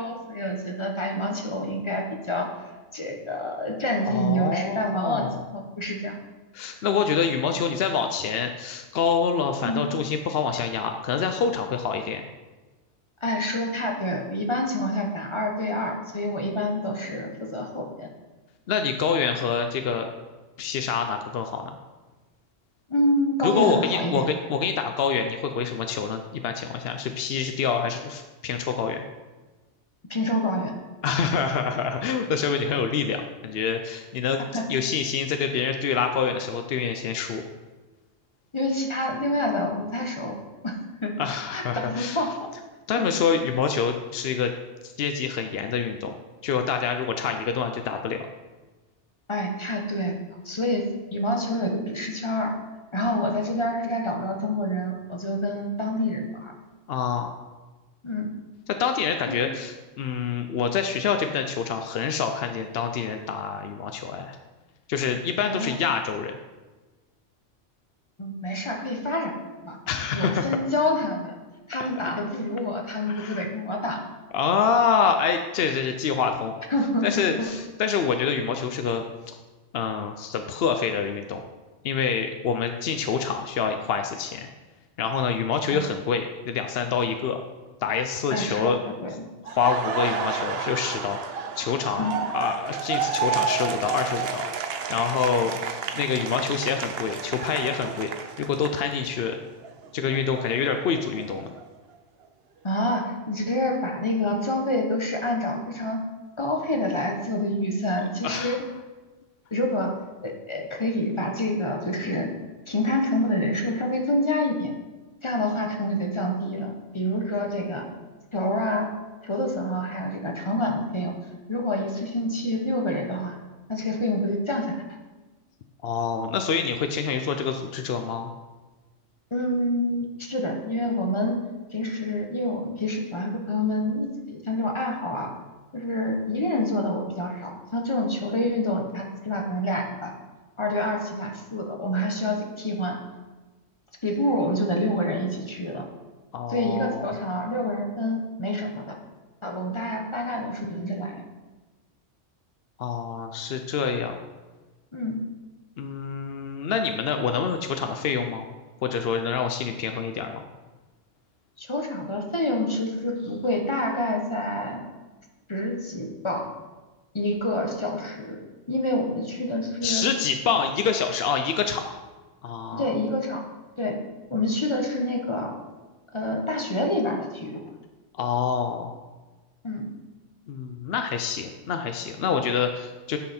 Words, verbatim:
所以我觉得打羽毛球应该比较这个占尽优势，但往往情哦，况不是这样。那我觉得羽毛球你再往前高了，反倒重心不好往下压，可能在后场会好一点。哎，说的太对了，我一般情况下打二对二，所以我一般都是负责后边。那你高远和这个劈杀哪个更好呢？嗯，如果我高远给你，我好一点。给我给你打高远，你会回什么球呢？一般情况下是劈是吊还是平抽高远？平手高远。那说明你很有力量，感觉你能有信心在跟别人对拉高远的时候，对面先输。因为其他另外的我不太熟，打不到。他们说羽毛球是一个阶级很严的运动，就大家如果差一个段就打不了。哎，太对了，所以羽毛球有个比试圈儿，然后我在这边儿实在找不到中国人，我就跟当地人玩儿。啊，嗯，在当地人感觉，嗯，我在学校这边的球场很少看见当地人打羽毛球，哎，就是一般都是亚洲人。嗯，没事儿，可以发展嘛。我先教他们，他们打的不如我，他们不就得跟我打？啊，哎，这真是计划通。但是，但是我觉得羽毛球是个，嗯，很破费的运动，因为我们进球场需要花一次钱，然后呢，羽毛球又很贵，得两三刀一个，打一次哎，球是太贵了。花五个羽毛球就十刀，球场啊，进一次球场十五到二十五刀，然后那个羽毛球鞋很贵，球拍也很贵，如果都摊进去，这个运动感觉有点贵族运动了。啊，你这是把那个装备都是按照非常高配的来做的预算。其实，如果呃呃可以把这个就是平摊成本的人数稍微增加一点，这样的话成本就降低了。比如说这个球儿啊，球的损耗，还有这个场馆的费用，如果一次性去六个人的话，那这个费用不就降下来了？哦，那所以你会倾向于做这个组织者吗？嗯，是的，因为我们平时，因为我们平时喜欢和朋友们一起，像这种爱好啊，就是一个人做的我比较少。像这种球类运动，它起码可能俩人吧，二对二起码四个，我们还需要几个替换，起步我们就得六个人一起去了。所以一个球哦，场六个人分没什么的，啊，我们大概大概都是轮着来。哦，是这样。嗯，嗯，那你们的，我能问问球场的费用吗？或者说能让我心里平衡一点吗？球场的费用其实不贵，大概在十几磅一个小时，因为我们去的是。十几磅一个小时啊，一个场对，啊。一个场，对，我们去的是那个呃大学里边儿的体育馆。哦，嗯，嗯，那还行，那还行，那我觉得就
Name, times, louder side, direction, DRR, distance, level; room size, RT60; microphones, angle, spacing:
voice 1, 0.0-2.5 2.9-5.3 5.5-6.2 9.6-9.8 13.2-18.1 22.9-24.3 30.1-30.7 34.5-34.6 38.5-40.3 40.6-40.8 41.0-41.1 41.5-42.3 43.0-43.1 49.3-50.2 50.4-52.5 52.9-56.5 58.0-58.3 59.3-59.4 65.4-65.8 68.2-69.4 69.6-69.8 70.1-71.4 71.7-74.0 76.7-77.5 85.7-85.8 88.3-89.2 92.0-92.1 102.6-106.0 106.4-108.6 109.5-109.9 110.2-112.3 112.7-114.7 115.2-117.8 118.3-118.9 119.2-121.1 121.5-123.4 123.7-124.8 129.3-131.4 131.7-135.3 135.7-140.1 140.6-143.0 144.0-145.9 146.5-149.0 149.4-151.2 154.9-155.2 161.6-164.8 165.5-166.5 167.1-168.4 168.7-170.1 170.5-170.6 172.7-173.4 173.8-174.0 174.3-175.5 176.1-177.6 179.6-179.8, left 1 dB, 25° left, 2 dB, 0.9 m, -27 dB
voice 2, 4.1-5.5 6.5-12.2 18.7-20.1 20.6-21.6 23.4-29.0 31.0-37.4 41.2-42.2 42.9-44.5 44.8-46.1 46.4-48.2 56.9-57.3 58.7-64.4 64.9-66.4 69.9-70.4 71.8-72.1 73.1-73.5 74.3-76.5 77.0-79.4 79.7-81.4 81.8-84.5 85.0-87.4 87.8-88.8 89.5-91.2 91.6-92.1 92.3-98.1 98.4-99.4 99.9-101.4 108.2-108.6 125.8-128.3 146.3-147.1 152.8-154.2 155.8-158.5 158.8-160.4 169.8-171.9 172.4-172.9 178.2-178.9 180.5-183.2, left 6 dB, 60° left, 6 dB, 0.7 m, -26 dB
Laughter, 89.5-99.3 99.6-101.6, right 6 dB, 60° right, 0.8 m, -31 dB
9.7 x 5.8 x 4.3 m, 1.2 s
omnidirectional pair, 1.2 m